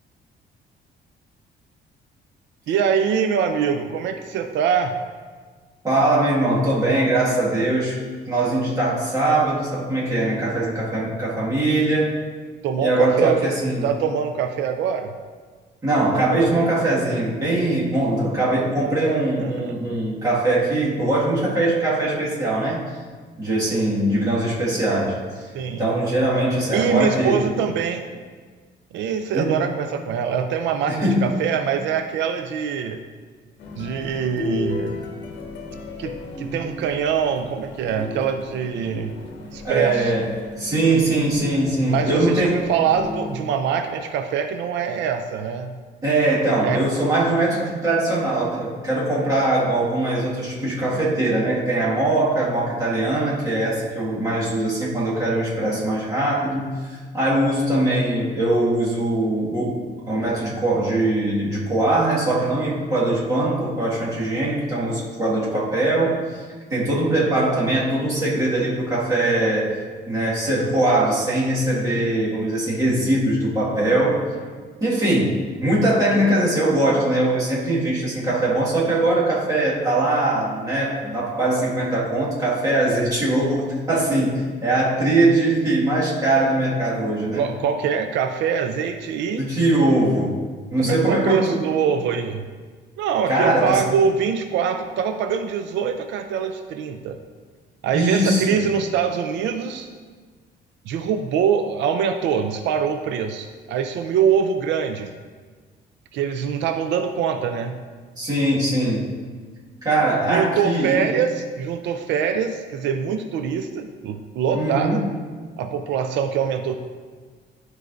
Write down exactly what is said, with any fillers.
E aí, meu amigo, como é que você tá? Fala, meu irmão. Tô bem, graças a Deus. Finalzinho de tarde de sábado, sabe como é que é, né? Café, café com a família. E Tomou um agora tô aqui café? Tá assim. tomando café agora? Não, acabei de tomar um cafezinho, bem bom. Então, Acabei, comprei um, um, um café aqui. Eu gosto muito de café, de café especial, né? De assim, de grãos especiais. Sim. Então, geralmente, assim, E minha agora esposa que. também. E você adora conversar com ela. Ela tem uma marca de café, mas é aquela de, de que, que tem um canhão, como é que é? Aquela de expresso. É, sim, sim, sim, sim. Mas Eu você não tinha me tenho. falado do- de uma máquina de café que não é essa, né? É, então, eu sou mais do método tradicional. Eu quero comprar algumas outros tipos de cafeteira, né? Tem a moca, a moca italiana, que é essa que eu mais uso assim quando eu quero um expresso mais rápido. Aí eu uso também, eu uso o, o método de, co- de, de coar, né? Só que não em coador de pano, porque eu acho anti-higiênico, então eu uso coador de papel. Tem todo o preparo também, é todo um segredo ali para o café, né, ser coado sem receber, vamos dizer assim, resíduos do papel. Enfim, muita técnicas assim, eu gosto, né? Eu sempre invisto assim, em café bom, só que agora o café tá lá, né? Tá por quase cinquenta conto, café, azeite e ovo, assim, é a tríade mais cara do mercado hoje, Qual, né? qual que é? Café, azeite Do e. que ovo. Não Mas sei como qual é é que é o preço do o. ovo aí? Não, aqui eu Cara, pago você- vinte e quatro, estava pagando dezoito a cartela de trinta. Aí veio essa crise isso. nos Estados Unidos, derrubou, aumentou, disparou o preço. Aí sumiu o ovo grande, porque eles não estavam dando conta, né? Sim, sim. Cara, Juntou aqui. férias, juntou férias, quer dizer, muito turista, lotado, Uhum. a população que aumentou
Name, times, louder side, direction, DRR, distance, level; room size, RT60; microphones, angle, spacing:
voice 1, 2.7-5.0 12.6-13.4 13.8-15.1 19.4-19.7 25.5-25.9 26.7-28.0 28.9-33.0 33.8-35.1 36.0-39.1 39.5-40.1 41.8-45.7 46.6-46.8 87.4-89.5 90.8-92.4 93.0-97.2 97.8-99.9 100.9-105.1 106.1-107.8 110.3-115.0 115.6-116.8, right 7 dB, 85° right, 7 dB, 0.5 m, -24 dB
voice 2, 5.8-8.0 8.3-12.2 12.8-13.9 15.8-22.9 23.4-25.2 25.8-27.4 29.3-29.6 30.9-31.4 39.6-42.6 46.0-66.2 66.7-69.8 70.1-74.2 74.8-87.4 89.3-90.4 90.7-91.6 93.3-93.8 97.9-98.6 108.2-109.1 109.8-111.0 114.5-115.0, right 2 dB, 20° right, -8 dB, 1.8 m, -21 dB
sound 1, 33.6-43.4, left 3 dB, 80° left, 0.9 m, -34 dB
11.5 x 4.7 x 2.6 m, 1.5 s
cardioid pair, 175°, 18 cm